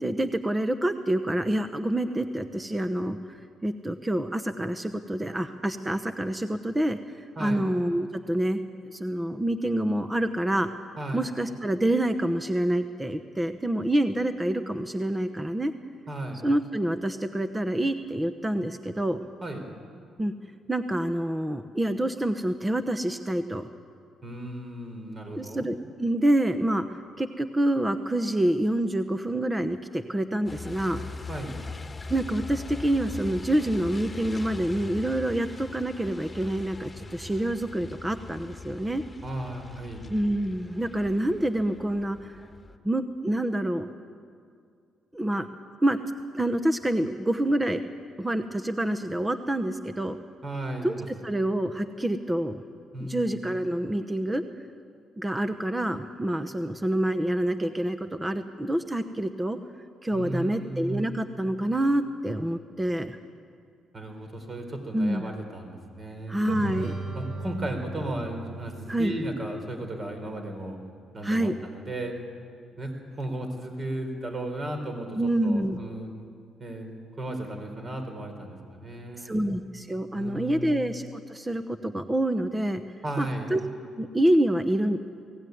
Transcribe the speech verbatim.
で出てこれるかって言うから「いやごめんね」って私あの、えっと、今日朝から仕事であ明日朝から仕事であはい。のちょっとねそのミーティングもあるからもしはい。かしたら出れないかもしれないって言ってでも家に誰かいるかもしれないからねそはの人に渡してくれたらいいって言ったんですけど、い。はい。うん、なんかあのいやどうしてもその手渡ししたいと。うーん、なるほそれど。でまあ結局はくじよんじゅうごふんぐらいに来てくれたんですがはい。なんか私的にはそのじゅうじのミーティングまでにいろいろやっとかなければいけないなんかちょっと資料作りとかあったんですよね。はい、はい。うん、だからなんででもこんな、むなんだろう、まあまあ、あの確かにごふんぐらいおは立ち話で終わったんですけど、はい。どうしてそれをはっきりとじゅうじからのミーティングがあるから、まあ、そのその前にやらなきゃいけないことがあるどうしてはっきりと今日はダメって言えなかったのかなって思って、なるほど、そういうちょっと悩まれうん、てたんですね。で、はい、ま、今回のこともあはい、し、なんかそういうことが今までも何度はい、もあったので、ね、今後も続くだろうなと思うとうちょっと、うん、ん、ね、このままじゃダメかなと思われたんですかね。そうなんですよ。あうの家ん。で仕事することが多いので、まあ、はい。確かに家にはいるん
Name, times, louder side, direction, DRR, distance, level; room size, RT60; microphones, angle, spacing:
voice 1, 0.0-8.6 8.9-10.7 11.1-15.7 16.4-19.2 20.2-20.3 20.7-23.7 25.3-26.8 27.2-31.0 32.1-39.0 40.1-42.3 42.8-43.9 45.1-45.5 45.8-46.0 46.3-47.8 48.2-50.2 50.8-50.9 51.2-52.6 53.0-54.4 55.2-59.6 60.0-63.2 64.9-65.3 66.3-66.9 68.9-69.1 71.2-71.5 75.2-75.8 79.2-82.8 83.2-83.6 84.0-85.0, right 1 dB, 15° right, 8 dB, 1.0 m, -27 dB
voice 2, 7.4-7.7 11.0-11.3 16.1-16.5 19.4-19.7 24.2-25.7 31.3-31.6 39.2-40.1 50.4-51.1 52.9-53.3 60.1-61.3 63.9-66.8 67.1-70.8 71.1-72.1 72.8-76.1 76.6-76.9 77.2-79.6 80.1-80.8 83.0-83.5, right 1 dB, 35° right, 4 dB, 4.0 m, -35 dB
Truck, 30.5-42.8, left 3 dB, 20° left, 1.6 m, -41 dB
sound 1, 66.4-70.1, right 2 dB, 65° right, 3.9 m, -37 dB
22.0 x 18.0 x 9.4 m, 2.2 s
cardioid pair, 90°, 0 cm